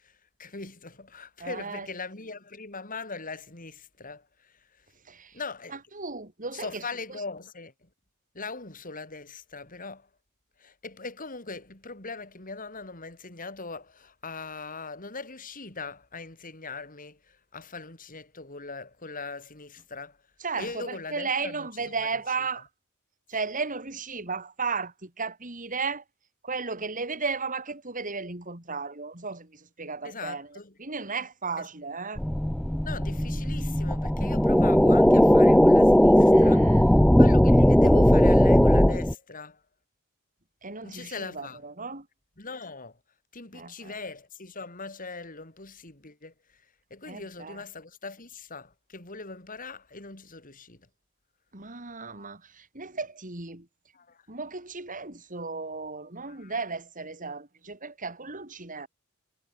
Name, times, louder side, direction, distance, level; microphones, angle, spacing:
voice 1, 0.0-4.9 5.3-5.8 6.5-7.9 8.3-10.1 10.6-20.2 20.6-22.1 30.0-30.7 31.6-31.7 32.8-39.6 40.8-41.6 42.4-43.0 43.3-46.6 46.9-50.9 53.9-54.2 56.3-56.5, left 4 dB, 40° left, 3.9 m, -40 dB
voice 2, 1.4-1.9 5.1-5.4 5.9-6.8 7.1-7.2 20.4-22.7 23.3-26.0 26.4-30.5 30.8-32.2 36.3-36.9 40.6-42.1 43.5-43.9 47.1-47.6 51.5-53.7 54.3-58.9, right 4 dB, 35° right, 4.2 m, -34 dB
sound 1, 32.2-39.1, equal, 5° left, 0.3 m, -18 dB
head